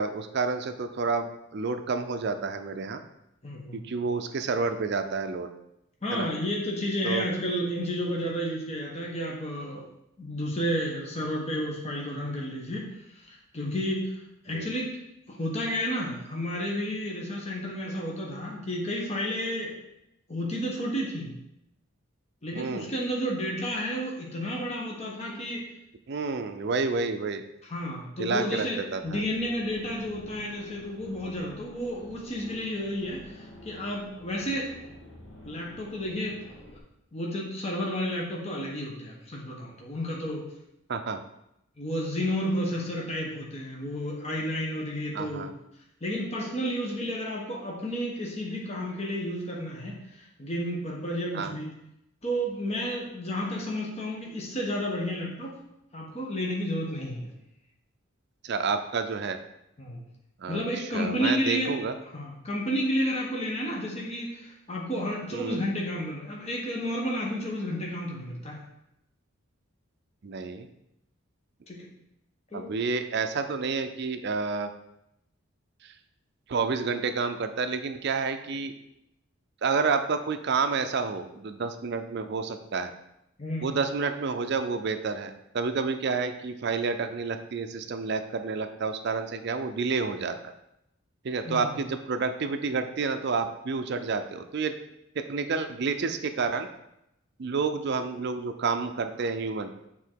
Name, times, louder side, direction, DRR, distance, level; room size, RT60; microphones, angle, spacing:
voice 1, 0.0-3.0 3.7-5.5 6.1-6.3 7.0-7.3 14.5-14.7 22.5-22.9 26.1-27.4 28.2-29.2 40.9-41.2 45.1-45.5 51.3-51.5 58.4-59.4 60.4-61.9 65.3-65.6 70.2-70.7 72.5-74.7 75.8-75.9 76.5-78.7 79.6-82.9 83.6-90.4 91.2-94.7 95.2-96.7 97.4-99.7, right 4 dB, 55° right, 8 dB, 0.4 m, -29 dB
voice 2, 3.4-3.8 6.0-9.8 10.2-12.9 13.1-14.1 14.4-14.9 15.3-19.7 20.3-21.3 22.4-25.7 27.6-34.7 35.4-36.4 37.1-40.4 41.8-45.5 46.0-51.7 52.2-55.5 55.9-57.3 59.8-60.0 60.5-61.7 62.1-68.6 71.7-71.9 72.5-72.7 83.4-83.7 91.4-91.7, equal, 30° left, -2 dB, 1.1 m, -31 dB
sound 1, 29.0-36.8, left 1 dB, 65° left, 1.3 m, -49 dB
7.0 x 3.7 x 4.6 m, 0.83 s
head